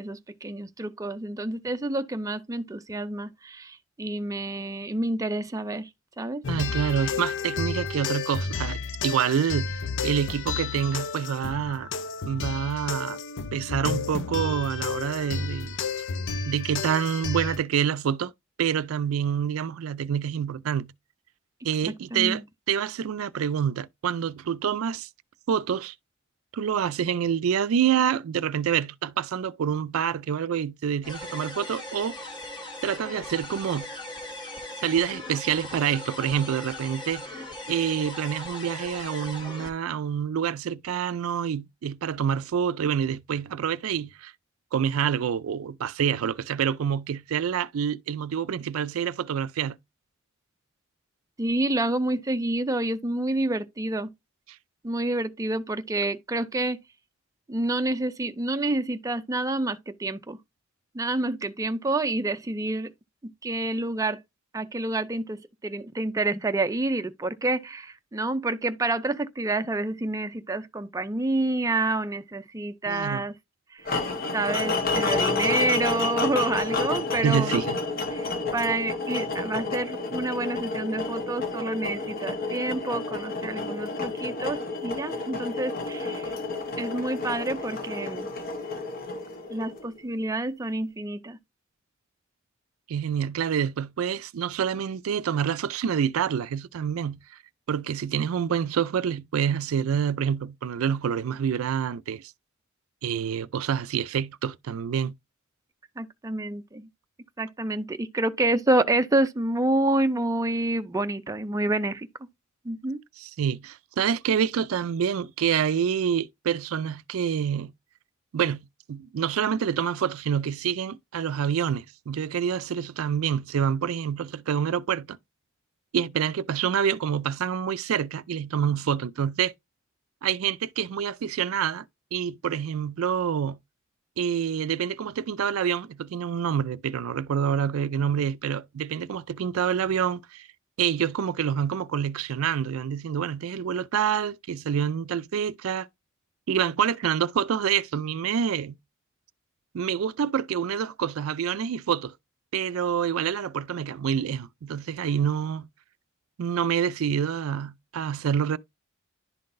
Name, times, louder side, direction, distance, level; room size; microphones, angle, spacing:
voice 1, 0.0-5.9 6.2-6.4 22.1-22.4 51.4-54.1 54.8-56.8 57.5-60.4 60.9-62.9 63.2-64.2 64.5-73.3 73.7-73.8 74.3-77.6 78.1-78.3 78.5-86.3 86.8-88.3 89.5-91.4 106.0-106.9 107.4-112.1 112.6-113.0, right 2 dB, 15° right, 0.4 m, -28 dB
sound 1, 6.4-17.6, left 5 dB, 65° left, 0.6 m, -31 dB
voice 2, 6.5-9.7 10.0-11.9 12.3-13.2 13.5-15.8 16.5-18.3 18.6-20.9 21.6-22.4 22.7-25.1 25.5-25.9 26.5-32.2 32.8-33.9 34.8-37.2 37.7-44.3 44.7-49.8 72.9-73.3 77.2-77.8 92.9-97.4 97.7-102.3 103.0-105.1 113.2-117.7 118.3-125.2 125.9-129.5 130.2-131.8 132.1-133.6 134.2-140.5 140.8-145.9 146.5-148.8 149.7-152.1 152.5-155.7 156.4-158.6, right 8 dB, 90° right, 0.4 m, -27 dB
sound 2, 31.0-39.7, left 1 dB, 25° left, 1.2 m, -39 dB
sound 3, 73.9-90.0, left 3 dB, 45° left, 1.2 m, -30 dB
11.0 x 3.8 x 2.5 m
head